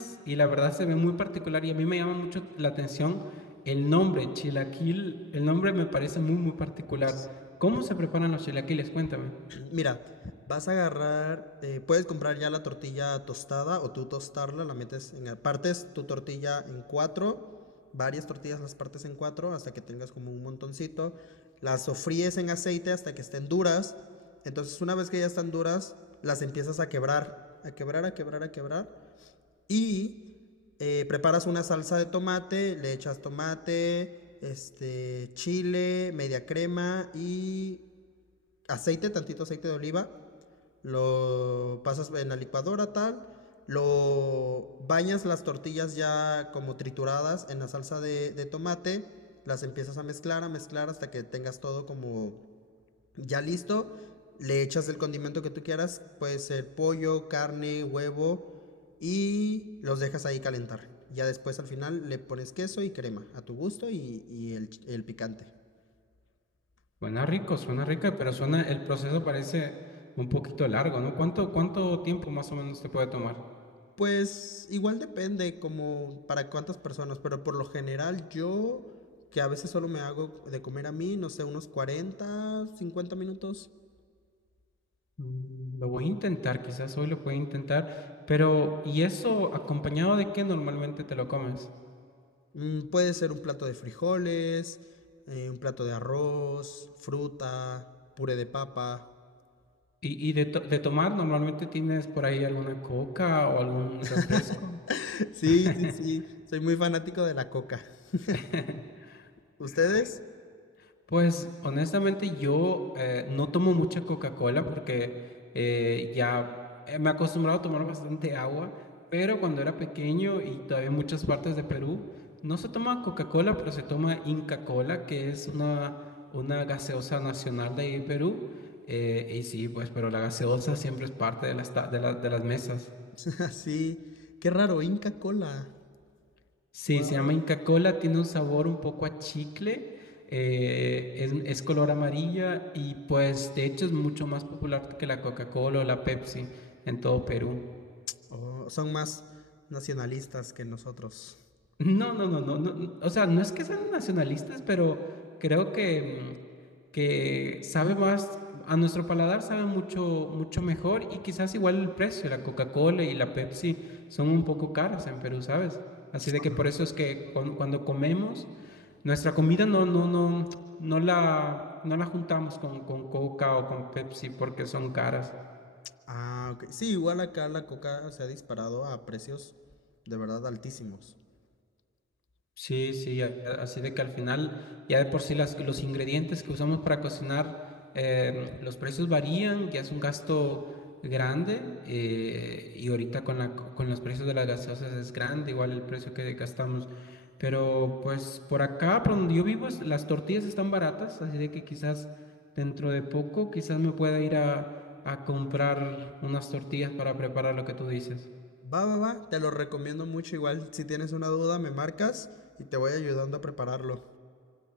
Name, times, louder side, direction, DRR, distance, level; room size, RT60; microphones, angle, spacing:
voice 1, 0.0-3.2 3.7-7.2 7.6-9.3 67.0-69.7 70.2-73.4 85.2-91.7 100.0-104.8 105.6-105.9 108.3-108.8 109.1-109.2 111.1-115.1 115.5-116.5 116.9-118.7 119.1-122.0 122.4-125.9 126.3-128.4 128.9-132.9 136.7-139.8 140.3-146.5 146.9-147.6 151.8-155.0 155.4-156.4 156.9-158.3 158.5-165.8 166.1-168.8 169.0-170.5 170.8-175.3 182.6-184.5 184.9-187.5 187.9-190.6 191.0-193.5 193.8-202.0 202.6-204.6 205.0-208.2, left 2 dB, 50° left, 9 dB, 1.0 m, -28 dB
voice 2, 9.5-10.0 10.5-17.4 17.9-21.1 21.6-23.9 24.4-25.9 26.2-27.3 27.6-28.9 29.7-30.1 30.8-34.1 34.4-37.8 38.7-40.1 40.8-43.2 43.7-49.1 49.5-52.3 53.2-53.9 54.4-58.4 59.0-65.4 74.0-78.8 79.3-83.7 92.5-94.8 95.3-97.8 98.2-99.0 104.0-104.6 104.9-106.2 106.5-108.4 109.6-110.2 133.2-134.0 134.4-135.7 136.9-137.3 148.3-149.2 149.7-151.3 166.2-166.7 176.1-179.5 180.1-181.0 208.6-212.3 212.6-214.0, left 4 dB, 85° left, 15 dB, 0.7 m, -31 dB
26.5 x 24.5 x 9.0 m, 2.3 s
head